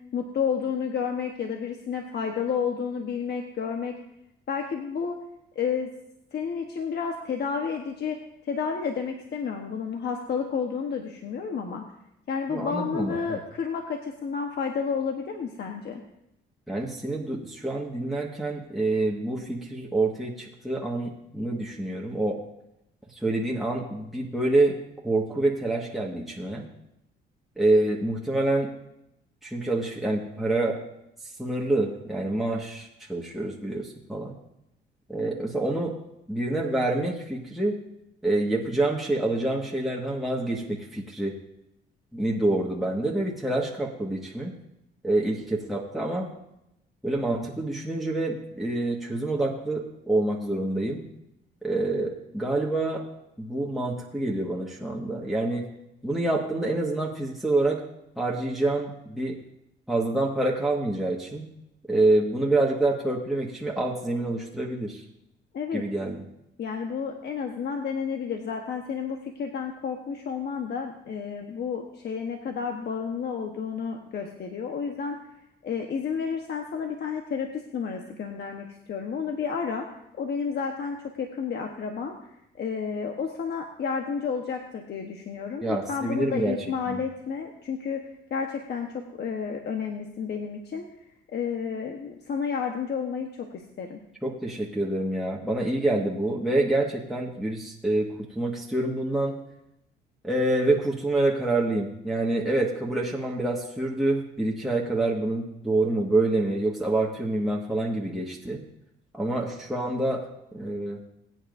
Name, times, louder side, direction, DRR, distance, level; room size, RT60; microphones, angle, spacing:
voice 1, 0.1-3.9 4.5-5.2 5.5-5.9 6.3-8.2 8.4-11.8 12.3-16.0 65.5-65.9 66.6-75.2 75.6-88.0 88.3-91.0 91.3-94.0, left 6 dB, 55° left, 3 dB, 1.1 m, -31 dB
voice 2, 12.5-13.4 16.7-22.4 23.1-24.8 25.0-26.6 27.6-28.7 29.4-30.8 31.4-34.3 35.1-35.9 36.3-37.8 38.2-41.4 42.1-44.5 45.0-46.3 47.0-51.0 51.6-53.1 53.4-55.6 56.0-57.8 58.1-59.4 59.9-61.5 61.9-65.0 65.7-66.2 85.6-86.6 86.9-87.0 94.2-99.4 100.2-108.6 109.1-110.2 110.5-111.0, right 2 dB, ahead, -4 dB, 1.6 m, -27 dB
21.5 x 9.1 x 2.6 m, 0.83 s
cardioid pair, 90°, 20 cm